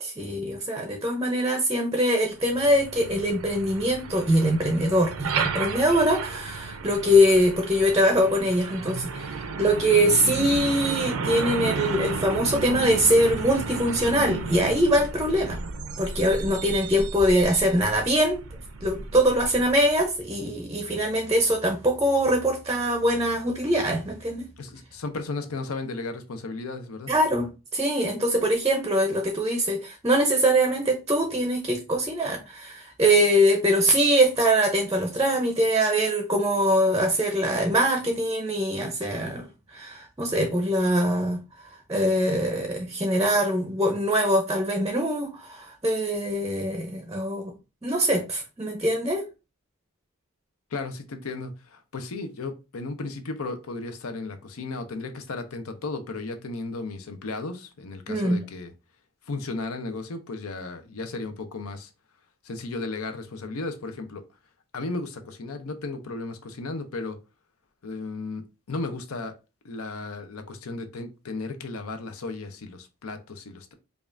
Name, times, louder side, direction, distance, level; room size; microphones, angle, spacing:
voice 1, 0.0-15.6 16.0-18.4 18.8-24.5 27.1-41.4 41.9-47.5 47.8-49.2 58.1-58.4, equal, 15° right, 0.5 m, -23 dB
Truck, 2.4-20.1, right 4 dB, 70° right, 0.5 m, -33 dB
voice 2, 24.6-27.1 50.7-58.7 59.3-61.9 62.4-64.2 64.7-67.2 67.8-69.3 69.6-73.7, left 3 dB, 75° left, 0.6 m, -34 dB
5.2 x 2.4 x 2.5 m
head